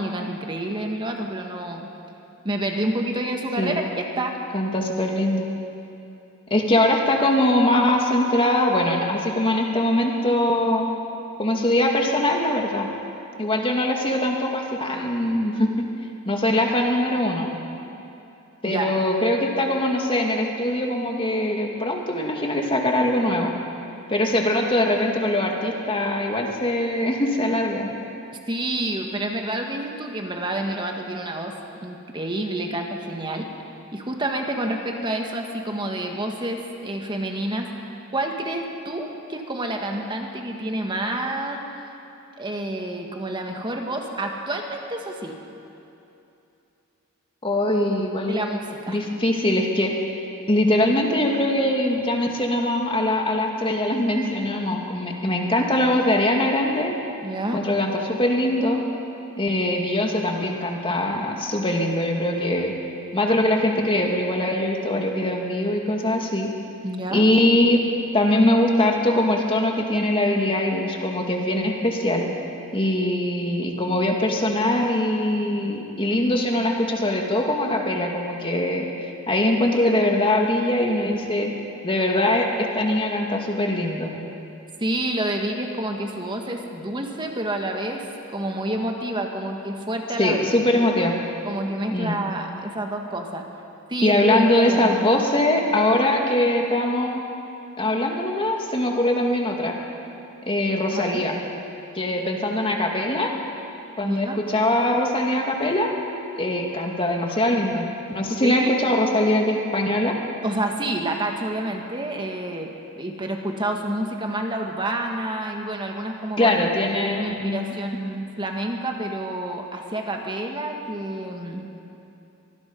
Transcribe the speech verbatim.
Increíble, mi gato, pero no. Me perdí un poquito en su carrera y Sí, ya está. canta súper lindo. Es que ahora está como más centrada, bueno, así como en este momento, como en su vida personal, la verdad. Igual yo no la sigo tampoco así tan, no soy la fan número uno, Ya. pero creo que está como, no sé, en el estudio como que pronto me imagino que sacará algo nuevo. Pero si de pronto de repente con los artistas igual se, se alargan. Sí, pero es verdad lo que dices tú, que en verdad Demi Lovato tiene una voz increíble, canta genial. Y justamente con respecto a eso, así como de voces eh, femeninas, ¿cuál crees tú que es como la cantante que tiene más, eh, como la mejor voz actualmente, eso sí, Hoy igual de la es música? difícil, es que literalmente yo creo que ya mencionamos a la, a las tres, ya las mencionamos. Me, me encanta la voz de Ariana Grande, encuentro que ¿Ya? canta súper lindo. Eh, Beyoncé también canta súper lindo, yo creo que más de lo que la gente cree, pero igual ahí yo he visto varios videos en vivo y cosas así. ¿Ya? Y también me gusta harto como el tono que tiene la Billie Eilish, como que es bien especial y, y como bien personal y, y lindo si uno la escucha, sobre todo como a capela, como que ahí encuentro que de verdad brilla y uno dice, de verdad esta niña canta súper lindo. Sí, lo de Vicky es como que su voz es dulce, pero a la vez como muy emotiva, como que fuerte a la Sí, vez, súper emotiva. como que Mm. mezcla esas dos cosas. Y Sí, estoy hablando de de esas acuerdo. voces, ahora que estamos hablando nomás, se me ocurre también otra, eh, ¿Cuál? Rosalía, que pensando en a capela, cuando ¿Ya? escuchaba a Rosalía a capela, eh, canta demasiado lindo. No sé si la he escuchado, Rosalía, que es española. O sea, sí, la cacho obviamente, eh, y- pero he escuchado su música más la urbana y bueno, algunas como con Claro, una tiene, inspiración flamenca, pero hacia capela que, mm,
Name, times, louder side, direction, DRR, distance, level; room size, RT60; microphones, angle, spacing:
voice 1, 0.0-1.9 2.4-4.4 18.6-19.1 28.5-31.5 31.8-33.5 33.9-37.7 38.1-41.6 42.4-45.4 48.3-49.0 57.2-57.6 66.8-67.3 84.8-88.0 88.3-90.4 91.4-93.4 93.9-94.9 100.9-101.2 104.0-104.4 108.4-108.8 110.4-116.7 117.2-121.8, right 1 dB, 20° right, 2 dB, 1.7 m, -28 dB
voice 2, 4.5-5.5 6.5-10.9 11.4-12.9 13.4-15.7 16.3-17.5 18.6-23.5 24.1-27.9 47.4-48.5 48.9-49.9 50.5-56.9 57.5-58.8 59.4-62.7 63.1-66.5 67.1-67.8 68.1-72.3 72.7-78.9 79.3-81.5 81.8-82.5 82.7-84.1 90.2-91.1 91.9-92.2 94.0-97.2 97.8-99.8 100.4-101.4 102.0-103.3 104.0-105.9 106.4-110.1 116.4-117.7, left 1 dB, 25° left, 1 dB, 2.2 m, -22 dB
24.5 x 20.5 x 5.4 m, 2.8 s
head